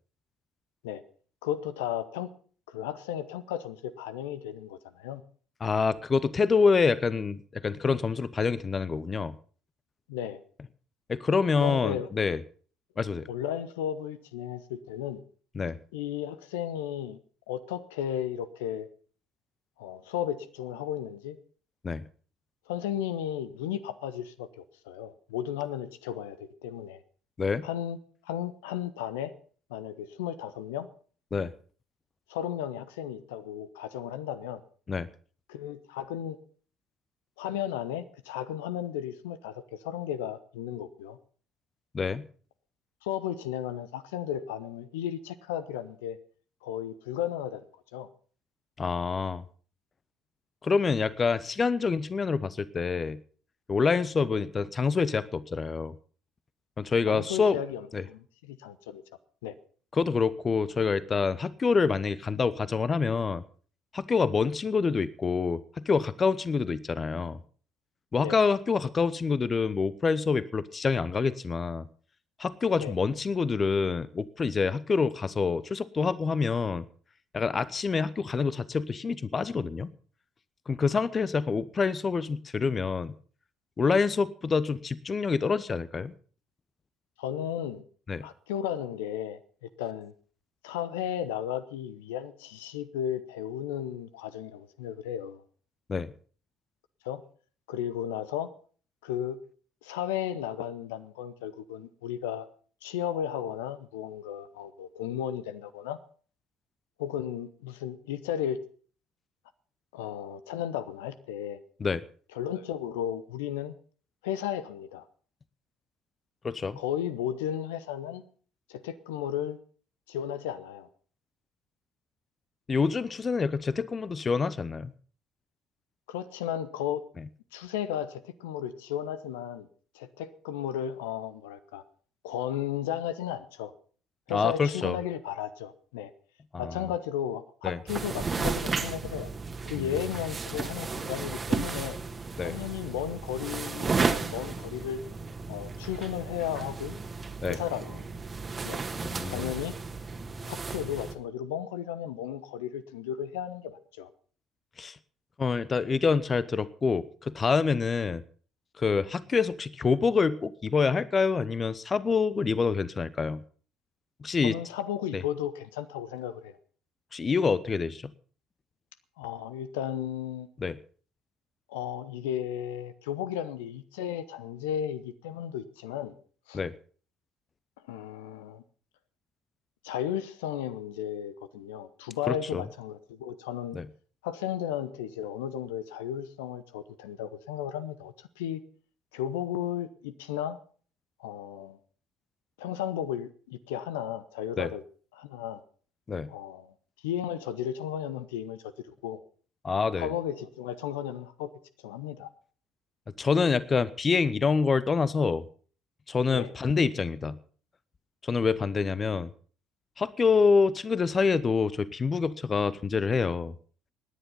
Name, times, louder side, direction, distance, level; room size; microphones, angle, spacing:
voice 1, 1.4-2.3 2.7-5.2 10.1-10.4 11.6-12.1 13.3-15.2 15.9-17.2 17.5-18.9 19.8-21.4 22.7-27.0 27.6-28.0 28.2-29.3 29.7-30.9 32.3-34.6 35.5-36.4 37.4-41.2 43.0-46.2 46.6-47.6 47.9-48.1 54.3-54.4 57.1-59.0 59.4-59.5 68.2-68.4 72.8-72.9 87.2-87.8 88.2-90.1 90.6-95.4 97.0-97.2 97.7-98.5 99.0-99.4 99.8-102.5 102.8-106.0 107.0-108.6 109.9-111.6 112.3-113.7 114.2-115.0 116.8-118.2 118.7-119.6 120.1-120.9 126.1-127.0 127.5-129.7 129.9-131.8 132.2-133.7 134.3-136.1 136.6-139.3 139.7-142.0 142.4-145.0 145.5-147.0 147.5-148.1 148.6-148.8 149.3-149.7 150.5-154.1 164.4-166.6 169.2-170.5 171.7-176.1 176.5-176.6 177.9-178.6 179.8-183.8 184.2-188.6 189.1-190.6 191.2-191.8 192.6-194.8 195.1-195.6 196.3-196.7 197.0-199.2 200.0-201.5 201.8-202.3 206.3-206.5, left 10 dB, 70° left, 0.8 m, -34 dB
voice 2, 5.6-9.4 11.1-12.4 13.0-13.2 15.6-15.8 21.8-22.0 27.4-27.7 31.3-31.5 34.9-35.1 41.9-42.3 48.8-49.4 50.6-53.2 53.7-55.9 56.8-57.6 57.9-58.0 59.9-63.4 63.9-67.4 68.1-71.9 72.4-76.8 77.3-79.9 80.7-83.1 83.8-86.1 88.1-88.3 95.9-96.1 111.8-112.0 116.4-116.8 122.7-124.9 134.3-135.0 136.5-136.8 137.6-137.8 139.8-139.9 142.4-142.6 147.4-147.6 149.0-149.5 154.8-155.0 155.4-158.2 158.8-163.4 164.2-164.6 165.1-165.2 167.1-168.1 170.6-170.8 176.5-176.7 182.3-182.6 183.7-183.9 194.6-194.7 196.1-196.3 199.6-200.1 203.2-205.4 206.1-207.4 208.2-209.3 210.0-213.5, left 5 dB, 30° left, 0.7 m, -26 dB
sound 1, 137.9-151.1, right 4 dB, 30° right, 1.7 m, -34 dB
18.0 x 10.5 x 5.6 m
figure-of-eight pair, 55°, 0 cm